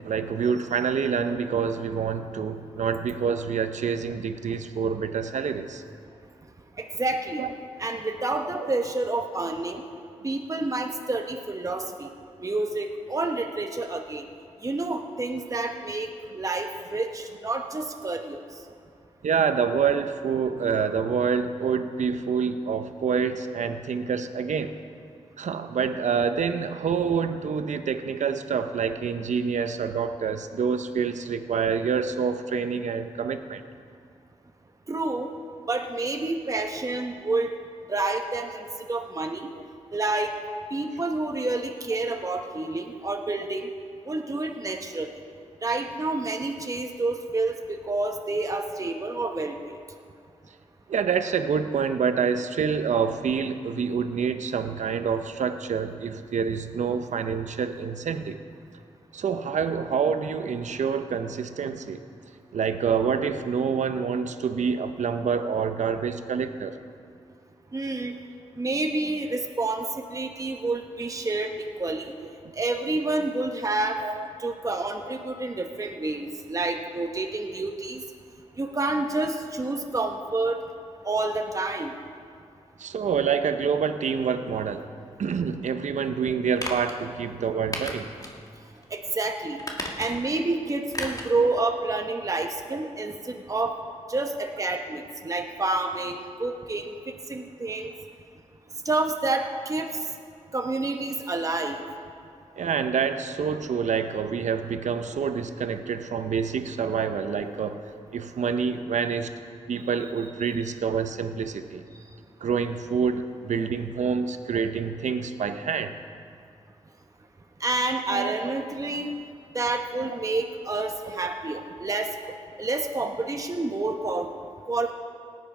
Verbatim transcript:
Like we would finally learn because we want to, not because we are chasing degrees for better salaries. Exactly. And without the pressure of earning, people might study philosophy, music, or literature again. You know, things that make life rich, not just careers. Yeah, the world full, uh, the world would be full of poets and thinkers again. But uh, then, who would do the technical stuff like engineers or doctors? Those fields require years of training and commitment. True, but maybe passion would drive them instead of money. Like people who really care about healing or building will do it naturally. Right now, many chase those fields because they are stable or well paid. Yeah, that's a good point, but I still uh, feel we would need some kind of structure if there is no financial incentive. So, how, how do you ensure consistency? Like, uh, what if no one wants to be a plumber or garbage collector? Hmm, maybe responsibility would be shared equally. Everyone would have to contribute in different ways, like rotating duties. You can't just choose comfort all the time. So, like a global teamwork model, everyone doing their part to keep the world running. Exactly. And maybe kids will grow up learning life skills instead of just academics like farming, cooking, fixing things, stuffs that keeps communities alive. Yeah, and that's so true. Like, uh, we have become so disconnected from basic survival. Like, uh, if money vanished, people would rediscover simplicity, growing food, building homes, creating things by hand. And ironically, that will make us happier. Less, less competition, more co-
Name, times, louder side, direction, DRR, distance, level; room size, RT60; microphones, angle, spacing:
voice 1, 0.0-5.8 7.4-7.5 8.6-8.7 19.2-24.7 25.4-33.6 50.9-58.4 59.1-62.0 62.5-66.8 74.0-74.3 82.8-84.9 85.2-88.1 91.4-91.5 102.6-107.8 108.1-109.3 109.7-111.8 112.4-115.9 118.1-118.3 120.0-120.2, right 6 dB, 85° right, 9 dB, 0.7 m, -27 dB
voice 2, 7.0-7.4 7.8-9.8 10.2-12.1 12.4-14.2 14.6-18.4 34.9-35.3 35.7-37.5 37.9-39.5 39.9-40.3 40.7-43.7 44.1-45.1 45.6-49.5 67.7-68.2 68.5-72.1 72.5-74.0 74.4-78.0 78.6-80.6 81.0-81.9 88.9-89.6 90.0-93.7 94.1-97.9 98.8-99.9 100.5-101.8 117.6-119.1 119.5-122.1 122.6-124.3 124.7-124.9, right 2 dB, 30° right, 3 dB, 1.0 m, -28 dB
sound 1, 86.6-87.0 87.7-88.4 88.8-88.9 89.6-90.3 90.9-91.3 91.7-91.8, left 1 dB, 30° left, 1.7 m, -34 dB
17.5 x 9.6 x 5.0 m, 2.4 s
cardioid pair, 75°, 12 cm